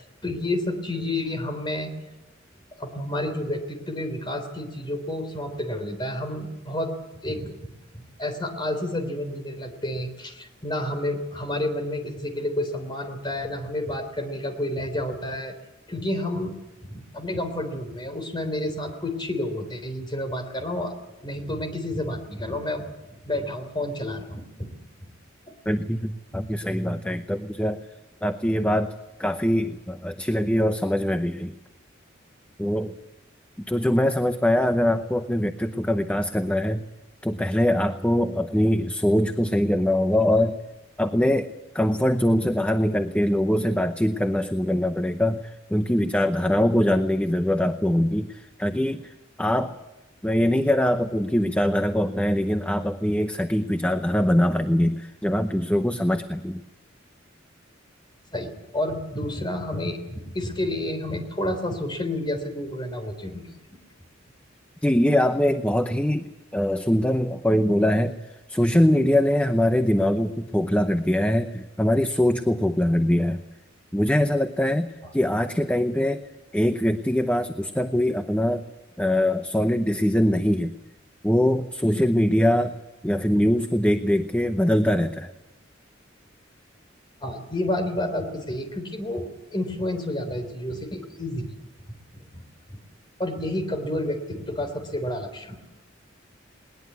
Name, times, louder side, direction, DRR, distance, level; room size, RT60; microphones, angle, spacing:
voice 1, 0.0-1.9 2.8-6.9 7.2-15.5 15.9-20.9 21.2-22.9 23.2-24.7 25.5-25.6 26.3-26.5 58.3-63.5 87.2-89.3 89.5-91.5 92.1-92.4 92.7-92.8 93.2-95.6, left 1 dB, 25° left, 7 dB, 3.6 m, -30 dB
voice 2, 25.7-27.8 28.2-28.9 29.2-31.5 32.6-32.9 33.7-36.8 37.2-40.6 41.0-41.5 41.7-49.8 50.2-56.6 64.8-73.4 73.9-76.2 76.5-78.6 79.0-80.7 81.2-82.7 83.0-85.3, left 1 dB, 5° left, 8 dB, 0.7 m, -23 dB
20.5 x 19.5 x 8.2 m, 1.0 s
head